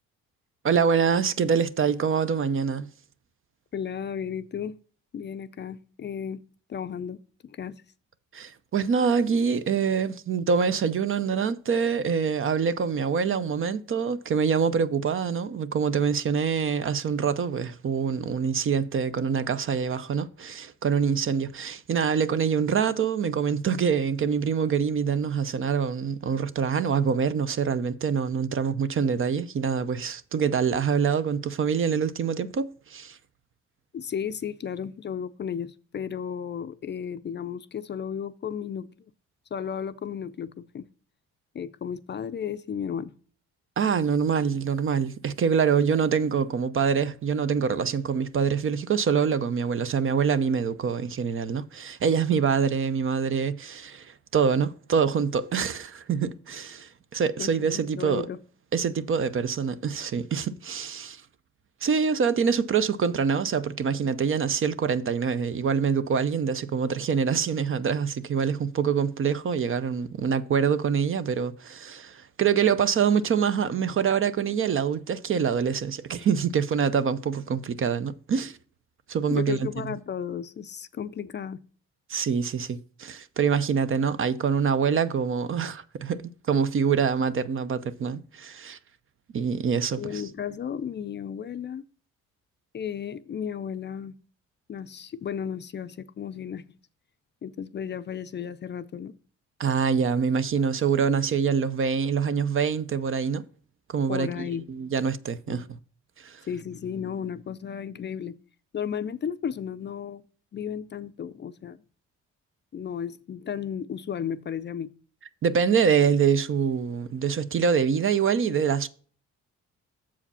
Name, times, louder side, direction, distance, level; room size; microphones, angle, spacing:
voice 1, 0.6-2.9 8.3-33.2 43.8-58.3 58.7-61.2 61.8-78.6 79.1-79.7 82.1-88.8 89.3-90.2 99.6-103.4 103.9-105.7 106.2-106.4 115.4-118.9, right 6 dB, 45° right, 0.6 m, -25 dB
voice 2, 3.7-4.8 5.1-6.4 6.7-7.8 33.9-38.9 39.5-40.9 41.5-43.1 57.4-58.4 79.3-81.6 90.0-91.8 92.7-94.1 94.7-96.6 97.4-99.1 104.1-104.6 105.5-105.6 106.5-108.4 108.7-110.2 110.5-111.8 112.7-114.9, left 8 dB, 35° left, 0.5 m, -34 dB
7.2 x 4.9 x 5.5 m
cardioid pair, 90°, 30 cm